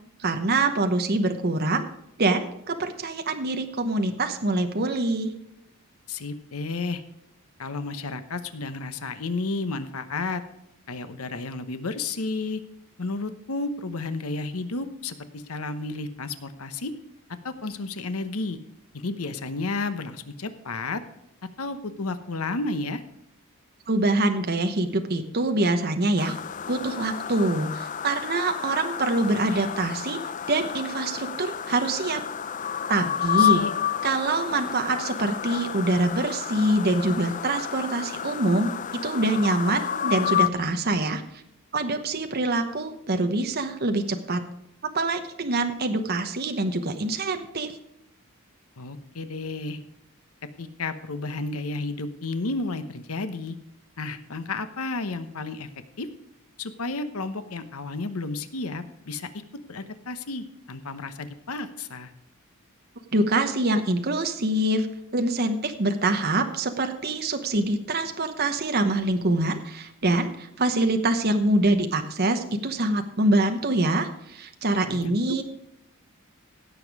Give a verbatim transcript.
karena polusi berkurang dan kepercayaan diri komunitas mulai pulih. Sip deh. Kalau masyarakat sudah ngerasain nih manfaat, kayak udara yang lebih bersih, menurutmu perubahan gaya hidup seperti cara milih transportasi atau konsumsi energi, ini biasanya berlangsung cepat atau butuh waktu lama ya? Perubahan gaya hidup itu biasanya ya butuh waktu karena orang perlu beradaptasi dan infrastruktur harus siap. Tapi Sip. kalau manfaat seperti udara bersih dan juga transportasi umum itu udah nyaman dan sudah terasa ya, adopsi perilaku baru bisa lebih cepat. Apalagi dengan edukasi dan juga insentif. Oke deh. Ketika perubahan gaya hidup ini mulai terjadi, nah langkah apa yang paling efektif supaya kelompok yang awalnya belum siap bisa ikut beradaptasi tanpa merasa dipaksa? Edukasi yang inklusif, insentif bertahap seperti subsidi transportasi ramah lingkungan, dan fasilitas yang mudah diakses itu sangat membantu ya. Cara ini Betul.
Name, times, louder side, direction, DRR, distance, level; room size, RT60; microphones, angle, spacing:
voice 1, 0.2-1.9 2.2-5.3 23.9-26.4 26.7-32.2 32.9-33.6 34.0-38.7 39.0-41.4 41.7-44.4 44.9-47.7 63.1-64.9 65.1-75.4, right 2 dB, 45° right, 6 dB, 1.0 m, -25 dB
voice 2, 6.1-7.0 7.6-10.4 10.9-12.6 13.0-16.9 17.4-18.6 18.9-21.0 21.6-23.0 33.0-33.1 33.4-33.7 48.8-49.8 50.6-53.6 54.0-55.7 56.0-56.1 56.6-59.3 59.7-62.1 74.9-75.4, left 3 dB, 80° left, 11 dB, 1.0 m, -32 dB
sound 1, 26.2-40.5, left 8 dB, 35° left, 0.5 m, -30 dB
16.5 x 7.1 x 4.7 m, 0.82 s
head